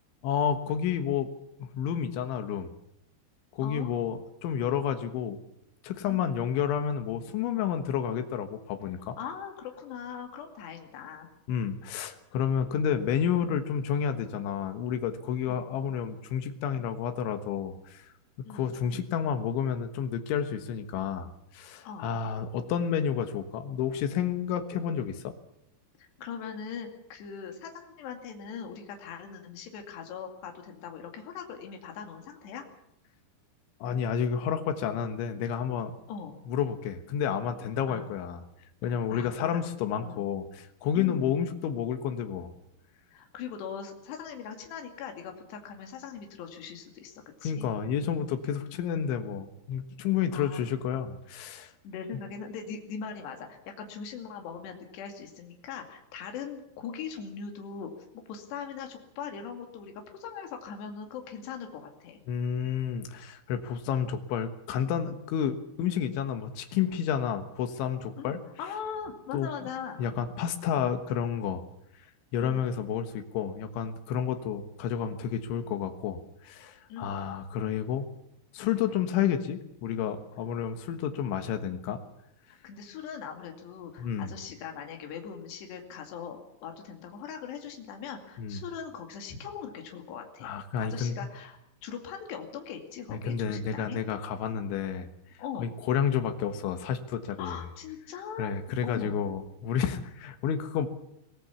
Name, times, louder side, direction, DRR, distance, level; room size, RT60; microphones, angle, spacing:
voice 1, 0.2-1.3 1.6-2.8 3.5-5.4 5.8-9.2 11.5-18.1 18.5-25.3 33.8-36.0 36.5-38.4 38.8-42.5 47.4-51.7 62.3-68.4 69.3-69.5 70.0-71.6 72.3-78.1 78.5-82.0 84.0-84.3 88.4-88.6 90.4-91.2 93.1-95.1 95.6-97.6 98.4-100.9, left 8 dB, 90° left, 7 dB, 3.8 m, -30 dB
voice 2, 9.2-11.3 15.5-15.6 18.4-18.7 21.8-22.1 26.0-32.6 36.1-36.4 37.9-38.1 38.8-39.6 40.0-40.3 41.0-41.4 43.1-47.7 48.0-48.1 50.3-50.6 51.8-57.9 58.3-62.2 68.2-70.0 72.4-72.7 76.9-77.2 82.5-90.5 90.8-94.0 95.4-95.7 97.4-98.5 98.8-99.2, left 7 dB, 70° left, 4 dB, 4.4 m, -40 dB
23.5 x 18.0 x 7.1 m, 0.79 s
omnidirectional pair, 5.2 m